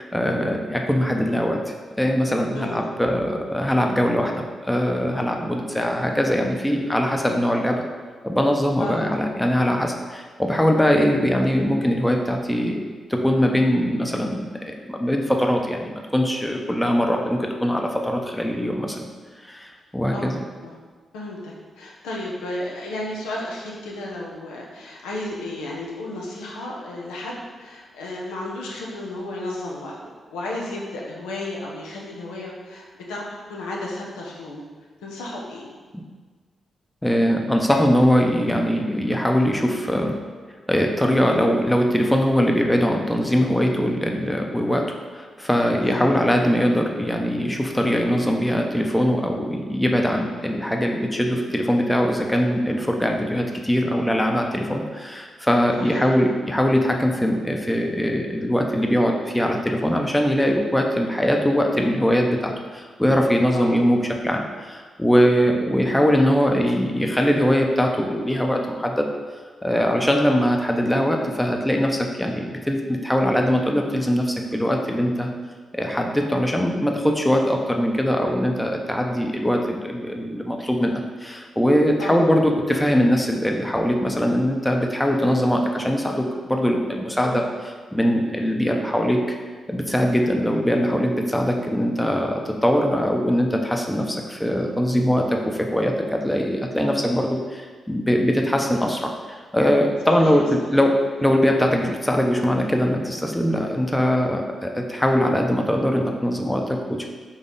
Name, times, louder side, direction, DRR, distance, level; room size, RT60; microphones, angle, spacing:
voice 1, 0.0-7.8 8.2-12.8 13.1-19.0 19.4-20.4 35.9-36.0 37.0-40.2 40.7-69.1 69.6-75.3 75.7-89.4 89.7-101.0 101.2-107.1, equal, 10° left, 2 dB, 0.7 m, -21 dB
voice 2, 21.1-30.0 30.3-34.6 35.0-35.7 45.8-46.1 51.1-51.4 55.8-56.1 63.5-63.7 82.0-82.2 87.2-87.4 100.0-100.4 101.2-101.3, left 2 dB, 85° left, -3 dB, 0.6 m, -33 dB
4.0 x 3.0 x 3.8 m, 1.5 s
hypercardioid pair, 40°, 0 cm